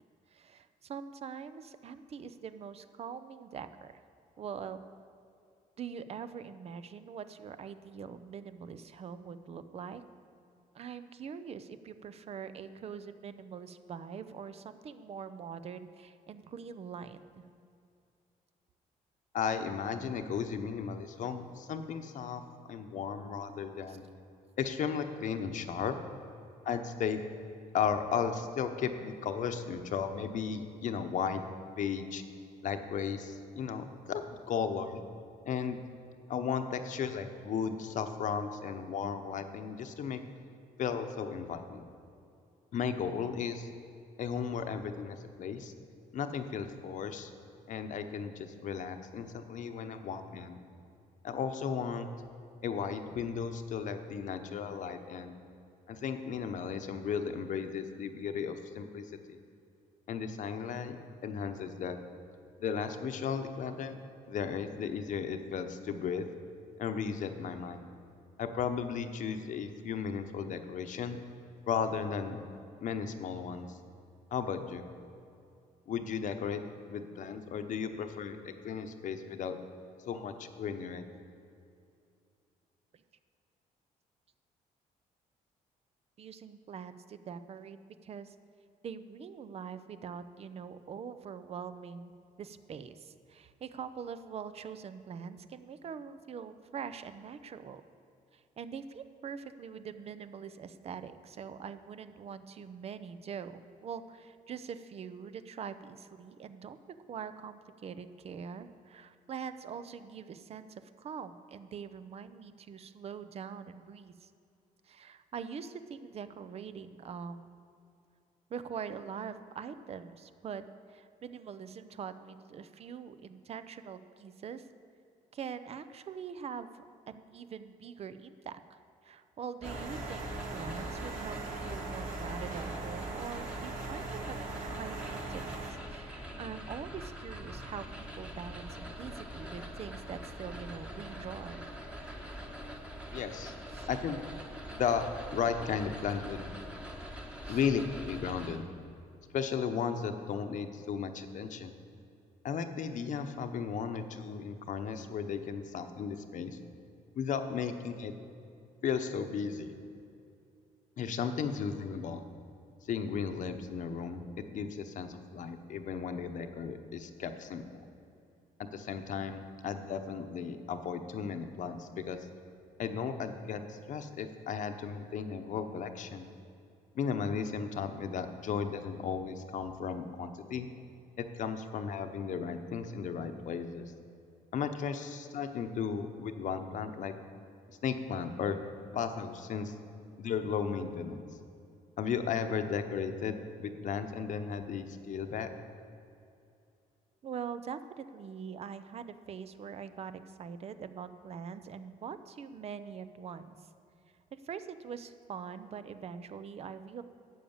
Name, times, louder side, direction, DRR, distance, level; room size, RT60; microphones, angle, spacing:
voice 1, 0.3-4.0 4.4-4.8 5.8-10.0 10.7-17.4 23.9-24.0 86.2-88.4 88.8-92.1 92.4-97.8 98.3-114.3 114.8-117.6 118.5-124.7 125.3-141.7 143.7-143.9 147.4-147.7 197.2-203.6 204.3-207.0, right 7 dB, 45° right, 12 dB, 0.6 m, -44 dB
voice 2, 19.3-22.4 22.7-24.0 24.6-25.9 26.6-27.2 27.7-31.4 31.8-32.2 32.6-34.2 34.5-35.0 35.4-35.8 36.3-40.2 40.8-41.9 42.7-43.7 44.2-45.7 46.1-47.3 47.7-50.6 51.2-52.1 52.6-55.3 55.9-59.4 60.1-61.0 61.2-62.0 62.6-64.0 64.3-66.3 66.8-67.9 68.4-71.2 71.7-72.4 72.8-73.7 74.3-74.8 75.9-76.6 76.9-78.4 78.6-79.6 80.1-81.0 143.1-143.5 143.9-144.2 144.7-145.0 145.3-146.5 147.5-148.6 149.3-151.7 152.4-156.6 157.2-158.1 158.8-159.7 161.0-162.2 162.9-167.9 168.7-172.3 172.8-176.3 176.9-180.7 181.2-183.8 184.5-187.1 187.8-188.6 188.9-189.7 190.2-191.2 192.0-195.5, left 6 dB, 60° left, 8 dB, 0.9 m, -35 dB
sound 1, 129.6-148.6, equal, 10° right, 1.3 m, -43 dB
sound 2, 129.6-135.7, right 4 dB, 75° right, 1.7 m, -41 dB
12.0 x 8.7 x 7.2 m, 2.5 s
cardioid pair, 125°, 14 cm